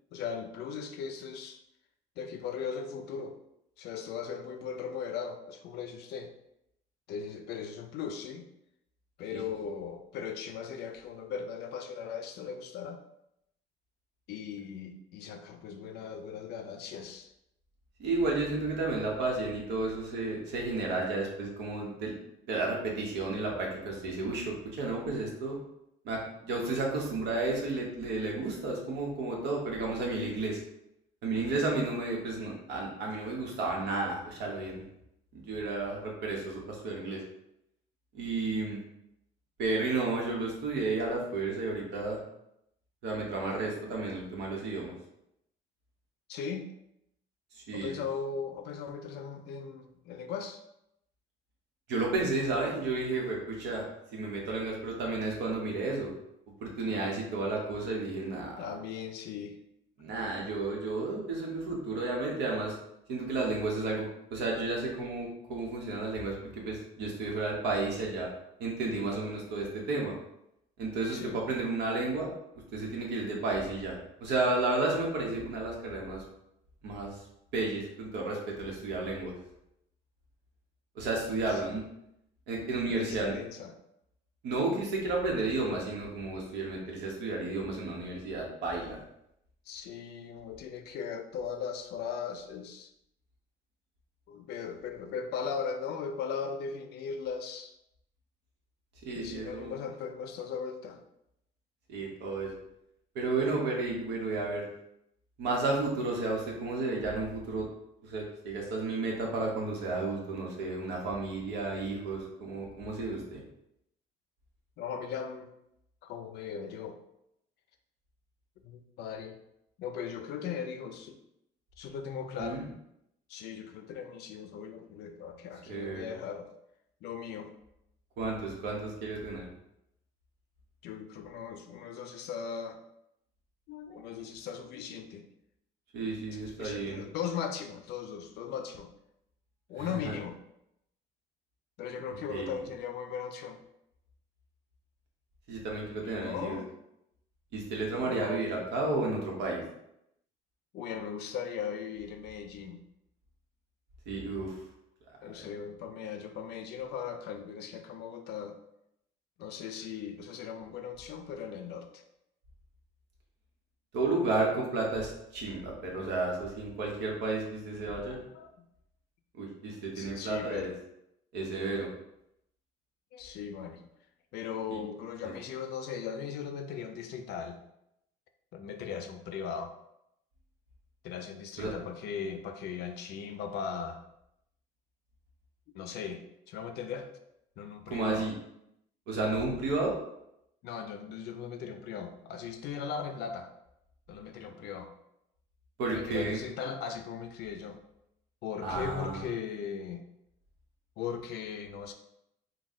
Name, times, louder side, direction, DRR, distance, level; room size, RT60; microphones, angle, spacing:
voice 1, 0.1-1.6 2.2-3.4 3.8-6.3 7.1-8.4 9.2-13.0 14.3-17.3 46.3-46.7 47.7-50.6 58.6-59.6 71.1-71.4 81.5-81.6 82.9-83.8 89.7-92.9 94.3-97.7 99.1-101.0 114.8-115.5 116.0-117.0 118.6-119.4 119.8-121.2 121.8-122.6 123.3-126.5 127.0-127.5 130.8-132.8 133.7-135.3 136.3-138.9 139.7-140.4 141.8-143.6 146.0-146.7 148.0-148.4 150.7-152.8 155.2-158.6 159.4-162.0 167.9-168.7 169.9-170.7 173.1-173.9 174.3-177.6 178.5-179.7 181.0-184.0 185.7-187.1 187.6-188.3 190.6-193.5 194.1-194.9 195.9-197.8 198.4-200.0 201.0-201.9, left 7 dB, 75° left, 7 dB, 0.5 m, -38 dB
voice 2, 18.0-22.1 22.5-25.6 26.0-30.6 31.2-34.8 35.3-37.2 38.1-38.8 39.6-42.2 43.0-44.9 47.7-48.0 51.9-53.8 54.1-56.1 56.6-58.6 60.0-62.8 63.1-68.3 68.6-70.1 70.8-72.3 72.7-76.2 76.8-77.2 77.5-79.3 80.9-81.8 82.5-83.3 84.4-89.0 99.0-99.7 101.9-102.5 103.1-104.7 105.4-107.7 108.0-113.4 122.4-122.7 125.7-126.0 128.2-129.5 135.9-137.0 139.8-140.1 142.3-142.5 145.5-146.6 147.5-149.6 154.1-154.6 155.3-155.4 163.9-168.2 169.4-170.7 171.3-171.9 174.7-174.8 175.2-175.3 181.6-181.7 187.9-188.3 189.1-189.9 195.8-196.4 198.6-199.2, right 3 dB, 90° right, -1 dB, 1.1 m, -32 dB
4.0 x 2.3 x 3.6 m, 0.79 s
cardioid pair, 110°, 17 cm